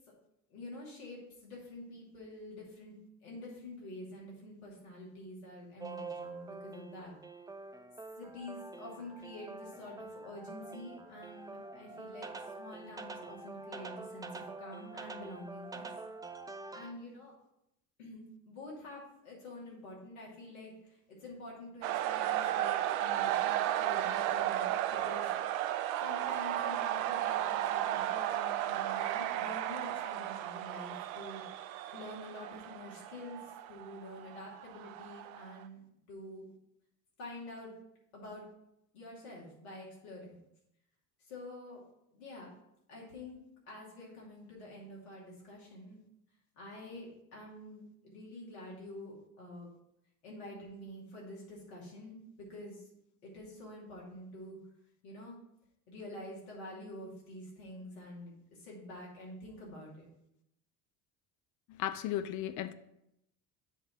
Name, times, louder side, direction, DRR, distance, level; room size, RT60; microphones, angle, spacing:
voice 1, 0.5-2.9 3.2-7.1 8.2-15.9 16.7-17.3 18.0-24.8 25.0-25.3 26.0-31.4 31.9-35.8 36.1-36.5 37.2-37.7 38.1-38.4 38.9-40.4 41.2-41.8 42.1-42.5 42.9-46.0 46.5-49.7 50.2-52.9 53.2-54.6 55.0-55.4 55.9-60.1, left 1 dB, 80° left, -4 dB, 2.7 m, -47 dB
sound 1, 5.8-16.9, right 3 dB, 10° right, 0.4 m, -46 dB
sound 2, 21.8-35.6, right 12 dB, 70° right, 0.5 m, -34 dB
voice 2, 61.8-62.7, left 12 dB, 45° left, 12 dB, 0.6 m, -35 dB
7.7 x 3.3 x 6.0 m, 0.82 s
hypercardioid pair, 75°, 42 cm